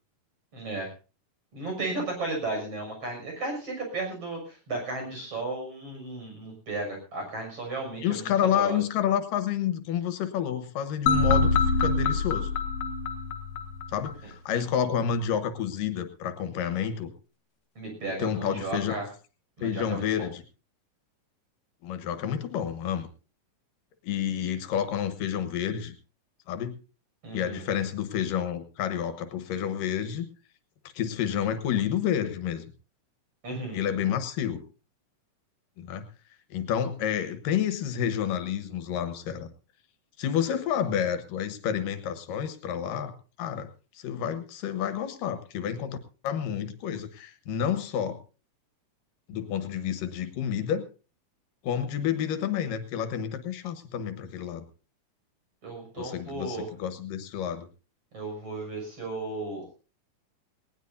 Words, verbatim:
É. Não tem tanta qualidade, né? Uma carne, a carne seca perto do, da carne de sol não, não- não pega. A carne de sol E realmente é os muito caras lá, e os saborosa. cara lá fazem, como você falou, fazem de um modo que fica delicioso, sabe? Aí eles colocam a mandioca cozida para acompanhamento. Me Tem pega. um tal de feijão, Mandioca, mandioca é feijão muito bom. verde. Mandioca é muito bom, amo. E eles colocam um feijão verde, sabe? E a Uhum. diferença do feijão carioca pro feijão verde, porque esse feijão é colhido verde mesmo. E ele Uhum. é bem macio, né? Então, é, tem esses regionalismos lá no Ceará. Se você for aberto a experimentações para lá, cara, você vai, você vai gostar, porque vai encontrar muita coisa. Não só do ponto de vista de comida, como de bebida também, né? Porque lá tem muita cachaça também para aquele lado. Eu, então Você, eu que- você que vou, gosta desse lado. eu vou ver se eu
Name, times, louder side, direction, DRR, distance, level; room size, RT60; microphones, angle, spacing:
voice 1, 0.5-0.9 1.5-8.8 17.8-19.1 19.6-20.3 27.2-27.6 33.4-33.8 55.6-56.7 58.1-59.7, right 2 dB, 45° right, 2 dB, 7.5 m, -34 dB
voice 2, 8.0-12.5 13.9-17.1 18.2-18.9 19.6-20.4 21.8-23.1 24.0-25.9 26.5-26.8 27.3-30.3 31.0-32.6 33.7-34.6 35.8-36.0 36.5-39.5 40.2-43.7 44.0-46.0 46.2-48.2 49.3-50.8 51.6-54.6 56.0-57.7, left 9 dB, 90° left, 10 dB, 3.0 m, -29 dB
sound 1, 11.1-14.1, left 4 dB, 60° left, 1.9 m, -25 dB
19.5 x 18.5 x 2.7 m, 0.34 s
omnidirectional pair, 3.8 m